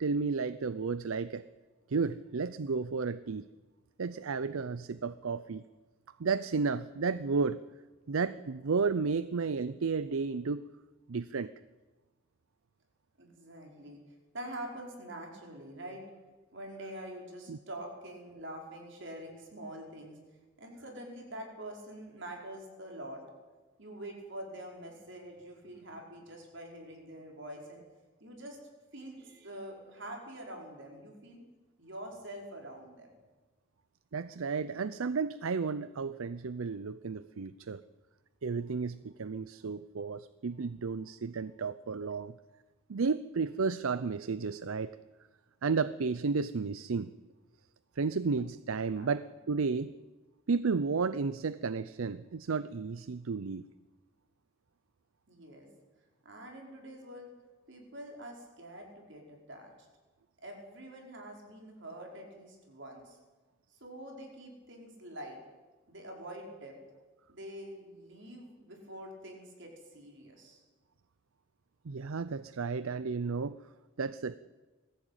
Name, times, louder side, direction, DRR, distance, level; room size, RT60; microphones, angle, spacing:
voice 1, 0.0-1.5 1.9-3.4 4.0-5.6 6.2-7.6 8.1-10.6 11.1-11.5 17.5-17.6 34.1-37.8 38.4-42.3 42.9-45.0 45.6-47.1 48.0-49.9 50.5-53.6 71.8-73.6 74.0-74.3, right 4 dB, 75° right, 15 dB, 0.6 m, -32 dB
voice 2, 13.2-14.0 14.3-16.0 16.5-20.2 20.6-23.2 23.8-27.8 28.2-28.6 28.9-31.4 31.8-33.1 48.9-49.1 55.3-55.7 56.2-57.3 57.7-59.7 60.4-63.2 63.7-65.4 65.9-66.8 67.3-70.6, right 1 dB, 60° right, 1 dB, 5.2 m, -45 dB
20.5 x 15.0 x 9.1 m, 1.2 s
head